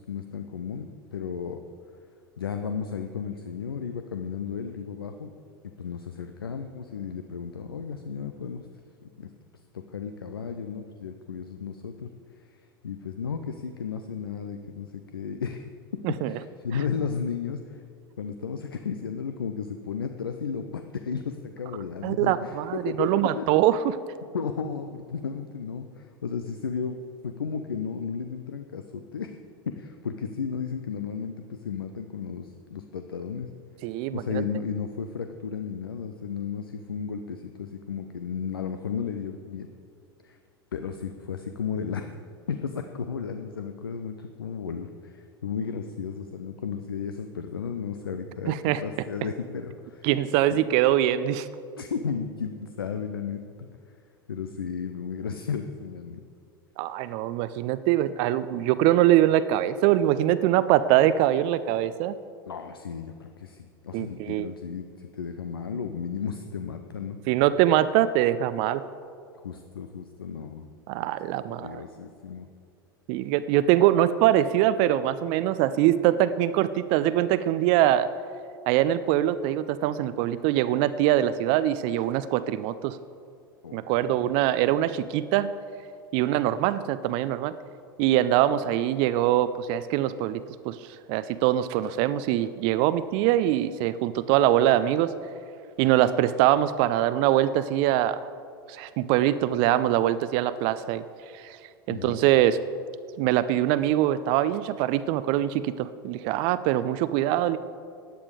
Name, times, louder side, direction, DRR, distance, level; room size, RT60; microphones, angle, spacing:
voice 1, 0.1-1.6 2.4-5.3 5.6-8.7 9.2-9.3 9.7-12.1 12.5-17.8 18.2-23.5 24.3-29.3 29.7-33.5 34.1-39.7 40.2-40.4 40.7-42.1 42.5-50.1 51.8-53.7 54.3-56.2 62.5-67.2 69.3-70.7 71.5-72.5 83.6-84.2 101.9-102.2, left 6 dB, 75° left, 7 dB, 0.7 m, -34 dB
voice 2, 22.0-24.0 33.8-34.4 48.5-48.8 50.0-51.5 56.8-62.2 63.9-64.5 67.3-68.8 70.9-71.8 73.1-78.1 78.7-83.0 83.7-85.5 86.1-87.6 88.0-95.1 95.8-98.3 98.7-101.0 101.3-101.6 101.9-102.6 103.2-107.6, right 13 dB, 45° right, 14 dB, 0.5 m, -23 dB
16.0 x 10.0 x 5.0 m, 2.3 s
figure-of-eight pair, 80°, 12 cm